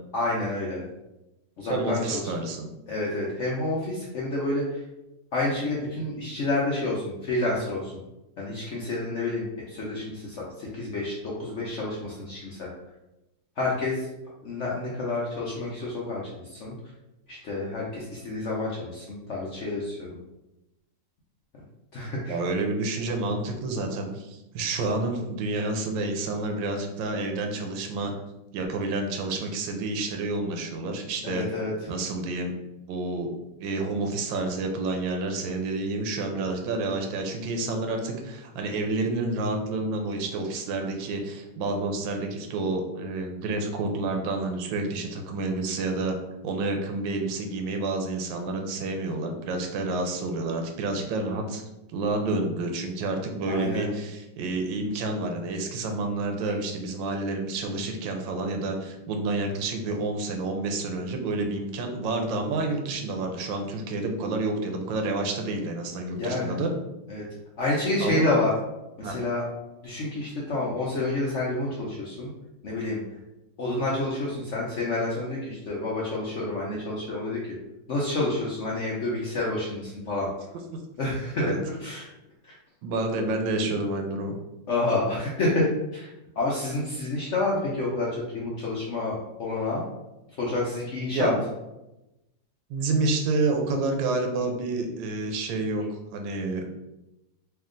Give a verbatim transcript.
Aynen öyle. Home Uzaktan office çalışma. tarzı. Evet, evet. Hem home office hem de böyle aynı şekilde bütün işçiler de şey olsun, freelancer olsun. Yani hiç kimsenin ne bileyim sözleşmesi sekiz beş, dokuz beş çalışmasın hiç kimse. Herkes ne, ne kadar çalışmak istiyorsa o kadar çalışsın. İşte herkes istediği zaman çalışsın tarzı şeyler istiyorum. Ya öyle bir düşünce mantıklı zaten. Şu anın dünyasında insanlar birazcık daha evden çalışma yapabilen, çalışmak istediği işlere yoğunlaşıyorlar. İşte Evet, evet. nasıl diyeyim, bu e, home office tarzı yapılan yerler senin dediğin gibi şu an birazcık daha revaçta. Yani çünkü insanlar artık hani evlerinin rahatlığından, o işte ofislerdeki, bazı ofislerdeki işte o e, dress kodlardan, hani sürekli işte takım elbise ya da ona yakın bir elbise giymeyi bazı insanlar hadi sevmiyorlar. Birazcık daha rahatsız oluyorlar. Artık birazcık daha rahat la döndü. Çünkü artık böyle bir Aynen. e, imkan var. Yani eski zamanlarda işte bizim ailelerimiz çalışırken falan ya da bundan yaklaşık bir on sene, on beş sene önce böyle bir imkan vardı ama yurt dışında vardı. Şu an Türkiye'de bu kadar yoktu ya da bu kadar revaçta değildi en azından yurt dışında Yani da. evet. Aynı şey şey de Ama var. heh, Mesela düşün ki işte tamam on sene önce de sen remote çalışıyorsun. Ne bileyim odundan çalışıyorsun sen. Senin annen sana diyor ki işte baba çalışıyorum, anne çalışıyorum. O da diyor ki nasıl çalışıyorsun? Hani evde bilgisayar başındasın falan. evet. Ben de, ben de yaşıyordum aynı durumu. Aha. Ama sizin sizin işte var mı peki o kadar çok remote çalışma olanağı? Sonuçta sizinki Ya inşaat. bizim işte o kadar galiba bir e, şey yok. Hani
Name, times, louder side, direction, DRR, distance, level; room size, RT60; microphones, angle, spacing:
voice 1, 0.1-0.8 1.6-2.3 2.9-4.8 5.3-8.0 8.4-12.7 13.6-14.1 14.4-16.7 17.3-20.2 21.9-22.4 31.2-31.7 53.5-53.9 66.2-66.6 67.1-67.2 67.6-68.5 69.0-69.4 69.8-72.3 72.6-73.0 73.6-77.4 77.9-80.3 81.0-82.1 84.7-89.8 90.4-91.3, left 2 dB, 65° left, -4 dB, 0.7 m, -29 dB
voice 2, 1.7-2.7 22.3-28.1 28.5-31.5 31.9-32.5 32.9-33.3 33.6-46.1 46.4-51.6 51.9-66.7 68.0-68.3 69.0-69.1 81.4-81.6 82.8-84.4 91.1-91.4 92.7-95.8 96.1-96.6, right 2 dB, 90° right, 4 dB, 1.4 m, -29 dB
3.4 x 2.7 x 3.7 m, 0.95 s
omnidirectional pair, 2.0 m